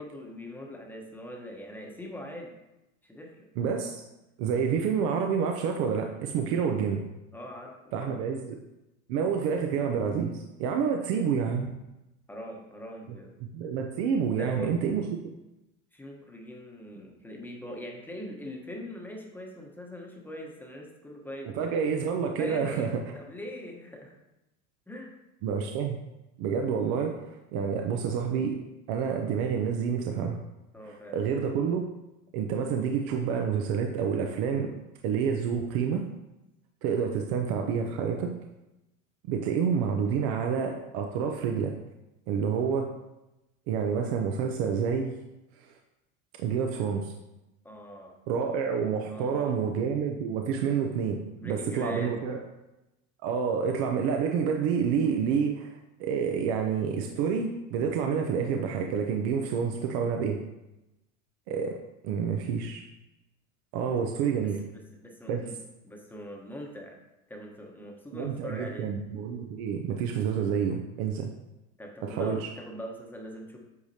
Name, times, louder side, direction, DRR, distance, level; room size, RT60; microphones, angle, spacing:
voice 1, 0.0-2.5 3.0-3.5 7.3-8.3 12.3-13.3 14.3-14.7 15.9-21.5 22.4-24.1 24.9-25.1 30.7-31.3 47.6-48.1 49.0-49.5 51.3-52.2 64.4-65.6 65.8-66.9 67.3-68.9 71.8-73.6, equal, 5° left, -1 dB, 1.1 m, -42 dB
voice 2, 3.6-4.0 4.4-7.0 7.9-8.6 9.1-11.7 13.5-15.2 21.5-22.9 25.4-26.0 26.4-27.1 27.5-28.6 28.9-30.4 31.1-31.9 32.3-34.7 35.0-36.0 36.8-38.3 39.3-41.7 42.3-42.9 43.7-45.1 46.4-47.1 48.3-52.4 53.2-55.7 56.0-60.4 61.5-61.8 62.0-62.8 63.7-64.6 65.3-65.4 68.1-71.3 72.0-72.5, right 6 dB, 60° right, 3 dB, 0.7 m, -28 dB
8.4 x 4.9 x 2.8 m, 0.97 s
supercardioid pair, 120°, 38 cm